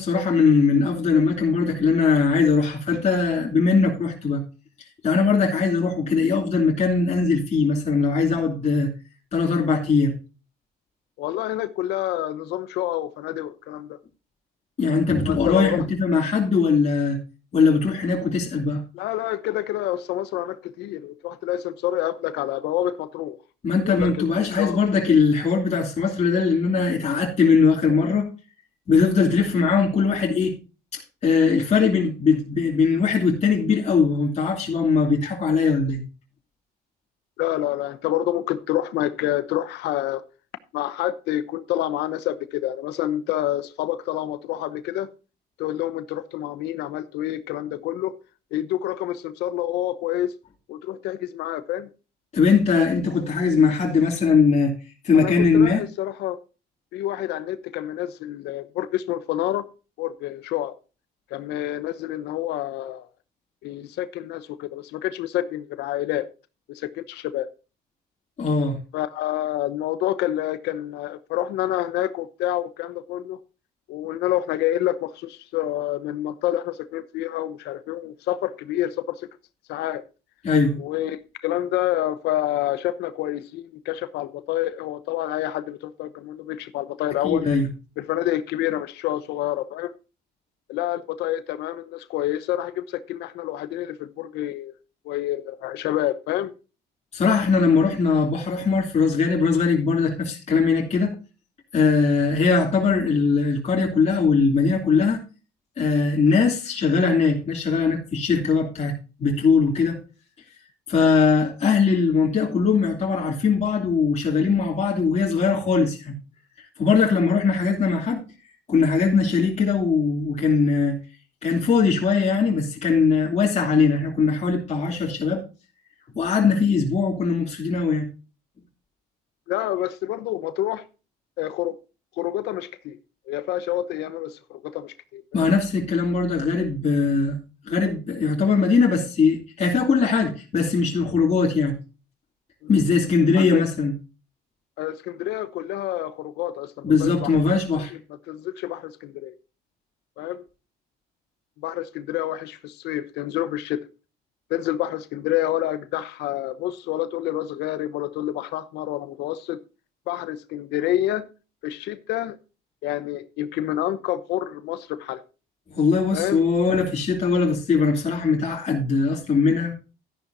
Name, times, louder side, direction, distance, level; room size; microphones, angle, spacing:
voice 1, 0.0-4.4 5.0-8.9 9.3-10.1 14.8-17.2 17.5-18.8 23.6-28.3 28.9-30.5 30.9-36.0 52.3-54.7 55.0-55.8 68.4-68.8 80.4-80.8 87.2-87.7 97.1-101.2 101.7-105.2 105.8-108.9 109.2-110.0 110.9-116.1 116.8-118.2 118.7-121.0 121.4-125.4 126.1-128.1 135.3-137.4 137.7-141.8 142.7-143.9 146.8-147.9 165.7-169.7, left 5 dB, 40° left, 2.9 m, -20 dB
voice 2, 11.2-14.0 15.2-15.8 18.9-23.4 23.8-24.1 24.5-25.2 37.4-40.2 40.7-45.1 45.6-48.2 48.5-50.3 50.7-51.9 55.1-56.4 56.9-59.6 60.0-60.8 61.3-63.1 63.6-66.3 66.7-67.5 68.9-73.4 73.9-79.3 79.7-80.0 80.8-87.5 88.0-89.9 90.7-94.8 95.0-96.5 126.4-126.5 129.5-130.8 131.4-131.8 132.2-133.0 133.3-135.4 142.6-142.7 143.3-143.6 144.8-147.3 147.9-148.0 148.3-149.3 150.2-150.4 151.6-153.9 154.5-159.6 160.1-161.2 161.6-162.4 162.8-165.2 166.1-166.4, left 13 dB, 85° left, 1.0 m, -28 dB
13.0 x 10.5 x 2.6 m
cardioid pair, 110°, 17 cm